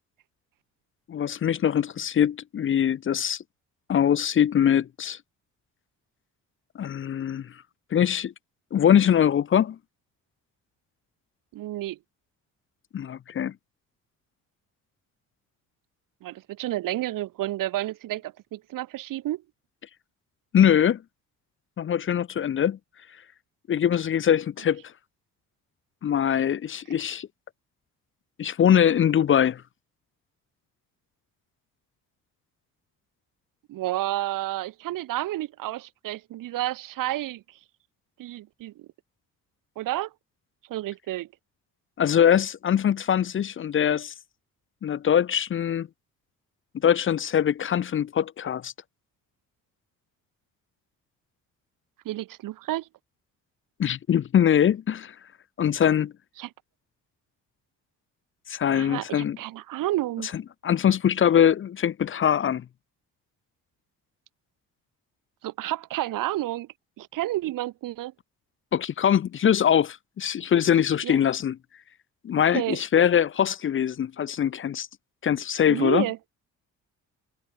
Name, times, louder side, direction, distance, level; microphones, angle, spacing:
voice 1, 1.1-3.4 3.9-5.2 6.8-7.5 7.9-8.3 8.7-9.8 12.9-13.5 20.5-21.0 21.8-22.8 23.7-24.8 26.0-27.3 28.4-29.6 42.0-44.1 44.8-45.9 46.8-48.7 53.8-55.1 55.6-56.1 58.5-59.4 60.3-62.6 68.7-71.6 72.2-74.9 75.2-76.1, left 9 dB, 40° left, 0.6 m, -22 dB
voice 2, 11.5-12.0 16.2-19.4 33.7-37.4 38.2-38.9 39.8-40.1 40.7-41.3 52.0-52.9 56.4-56.5 58.7-60.3 65.4-66.7 67.0-68.1 71.0-71.2 72.5-72.8 75.7-76.2, right 15 dB, 75° right, 1.2 m, -30 dB
cardioid pair, 80°, 33 cm